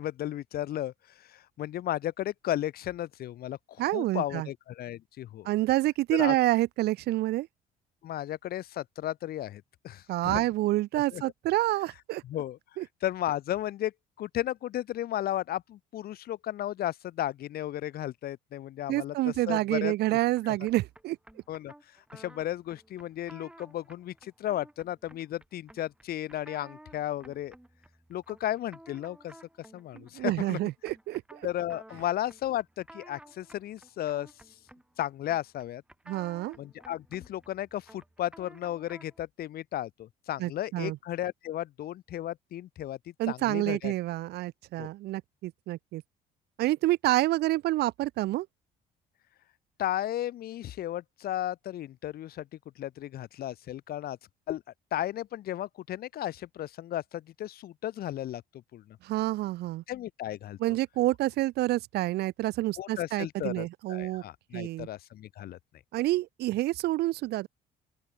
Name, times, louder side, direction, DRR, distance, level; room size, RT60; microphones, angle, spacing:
voice 1, 0.0-5.5 6.1-6.4 8.0-10.4 11.1-11.2 12.2-12.6 13.0-13.9 14.2-19.9 20.4-20.5 21.5-21.7 22.1-27.5 28.1-29.4 29.7-30.6 31.4-34.3 35.0-35.8 36.6-43.9 44.8-44.9 49.8-52.5 52.8-54.2 54.5-54.6 54.9-58.4 58.7-59.0 59.9-60.6 62.8-65.6, left 13 dB, 65° left, 2.2 m, -34 dB
voice 2, 3.8-4.5 5.4-7.5 10.1-12.2 12.8-12.9 18.9-21.2 29.9-31.5 36.1-36.6 40.4-41.0 43.2-46.0 46.6-48.5 59.0-59.8 60.6-64.2 64.5-64.9 65.9-67.5, right 17 dB, 75° right, 0.8 m, -28 dB
sound 1, 20.3-39.2, right 1 dB, 5° right, 5.9 m, -54 dB
open air
cardioid pair, 110°, 17 cm